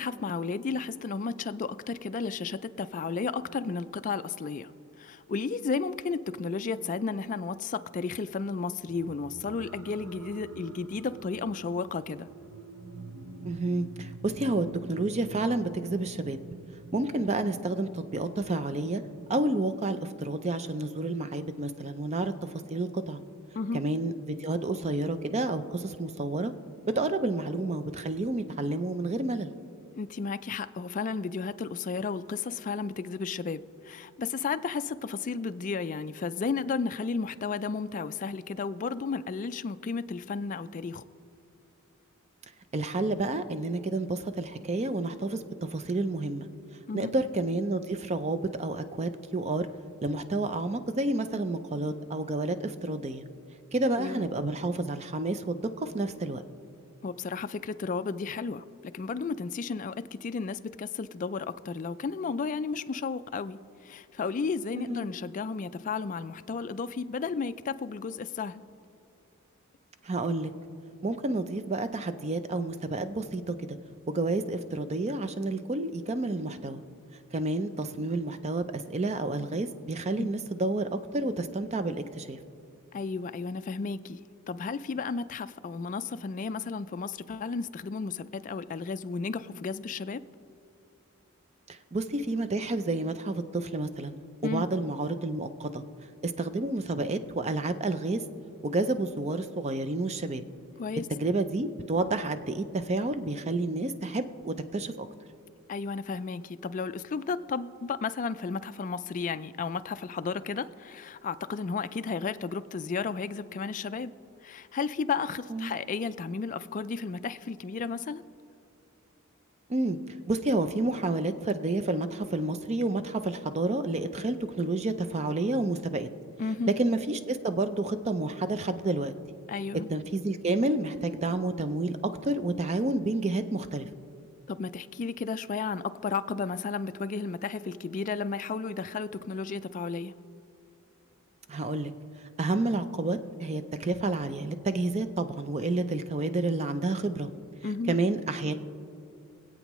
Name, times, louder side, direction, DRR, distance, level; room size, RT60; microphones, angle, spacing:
voice 1, 0.0-4.7 5.0-12.3 23.6-23.8 30.0-41.1 46.9-47.1 54.0-54.2 57.0-58.6 58.9-68.6 80.2-80.3 82.9-90.2 94.4-94.7 100.8-101.1 105.7-114.1 114.4-118.2 126.4-126.8 129.5-129.9 134.5-140.1 147.6-147.9, left 5 dB, 35° left, 12 dB, 0.3 m, -33 dB
sound 1, 8.9-22.2 22.8-22.9, right 3 dB, 75° right, 0.6 m, -46 dB
voice 2, 13.4-16.4 16.9-19.0 19.3-23.2 23.7-26.5 27.0-29.5 42.7-46.5 46.9-49.7 50.0-53.2 53.7-56.4 64.7-65.1 70.0-70.5 71.0-73.8 74.1-76.8 77.3-82.4 91.7-94.2 94.4-95.8 96.2-98.2 98.6-100.4 101.2-105.1 115.5-115.7 119.7-120.0 120.3-126.1 126.8-129.1 129.9-131.9 132.2-133.9 141.5-141.9 142.4-147.3 147.9-148.5, right 2 dB, 30° right, 11 dB, 0.5 m, -30 dB
24.0 x 8.3 x 3.1 m, 2.5 s
head